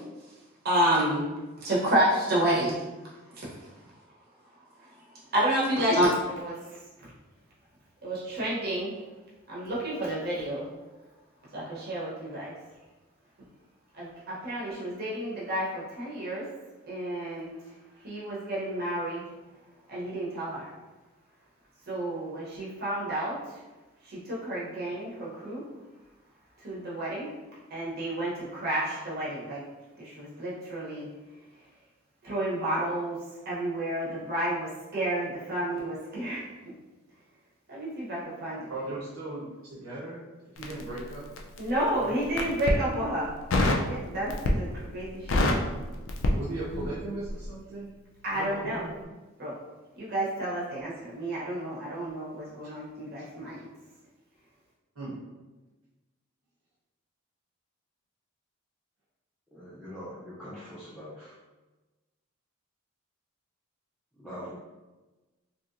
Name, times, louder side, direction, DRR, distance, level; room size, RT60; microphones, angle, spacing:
voice 1, 0.6-1.2 1.6-2.8 5.3-6.5 8.0-8.9 9.5-10.6 11.5-12.5 13.9-16.5 16.9-17.5 18.0-19.2 19.9-20.7 21.9-23.4 24.1-25.6 26.6-27.3 27.7-29.6 30.0-31.1 32.2-33.2 33.5-36.4 37.7-38.7 41.6-43.3 43.8-45.4 48.2-48.8 49.4-49.5 50.0-53.6, right 1 dB, 45° right, -7 dB, 0.8 m, -30 dB
voice 2, 38.7-39.4 39.7-40.2 40.6-41.2 41.9-42.2 46.3-47.9 48.3-48.9 54.9-55.2, right 2 dB, 75° right, -8 dB, 0.9 m, -37 dB
Crackle, 40.6-41.7 42.2-42.8 43.5-43.9 44.3-44.8 45.1-47.0 47.2-47.5, left 2 dB, 60° left, 0.4 m, -26 dB
voice 3, 59.5-61.4 64.2-64.6, equal, ahead, -11 dB, 0.5 m, -42 dB
2.9 x 2.8 x 2.5 m, 1.2 s
head